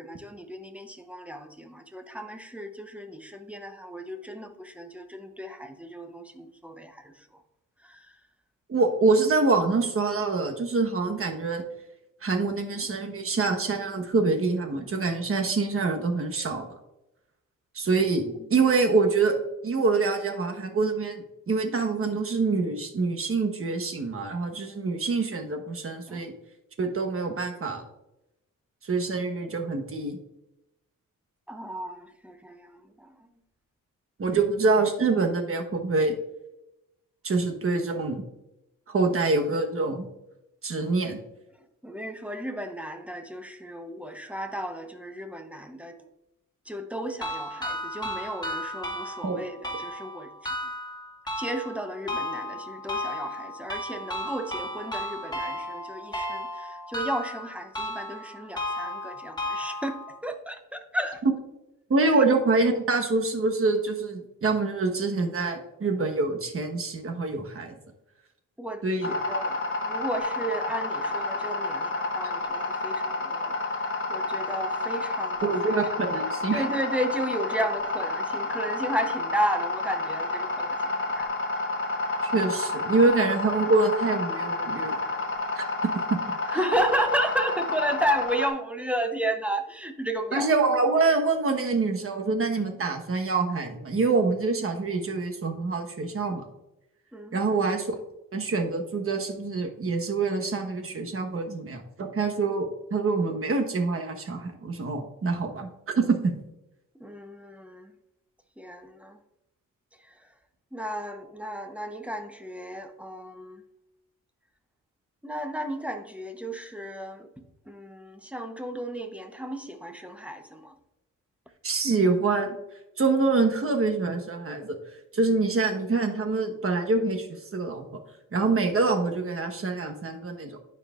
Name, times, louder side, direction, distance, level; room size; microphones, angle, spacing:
voice 1, 0.0-7.0 18.2-18.3 26.1-26.2 31.5-33.1 41.8-46.0 46.7-49.6 49.8-50.5 51.4-61.2 62.0-62.1 68.6-73.5 74.1-75.5 76.5-81.3 86.5-90.5 97.1-97.5 107.0-107.9 108.6-109.2 110.7-113.6 115.2-117.3 117.7-120.7, right 1 dB, 5° right, 0.8 m, -33 dB
voice 2, 8.7-11.6 12.2-16.7 17.7-18.2 18.5-19.4 19.6-26.3 26.8-27.8 28.8-30.2 34.2-36.1 37.2-38.2 38.9-40.1 40.6-41.2 49.2-49.4 49.7-49.8 61.9-67.7 68.8-69.2 75.4-76.6 82.3-85.0 90.3-96.4 97.3-97.9 98.3-105.7 106.0-106.3 121.6-122.6 123.0-124.8 125.1-127.8 128.3-130.6, right 3 dB, 45° right, 1.2 m, -25 dB
sound 1, 47.2-60.2, left 1 dB, 15° left, 2.2 m, -34 dB
sound 2, 69.0-88.5, left 3 dB, 40° left, 1.3 m, -30 dB
12.0 x 4.7 x 2.5 m
cardioid pair, 75°, 32 cm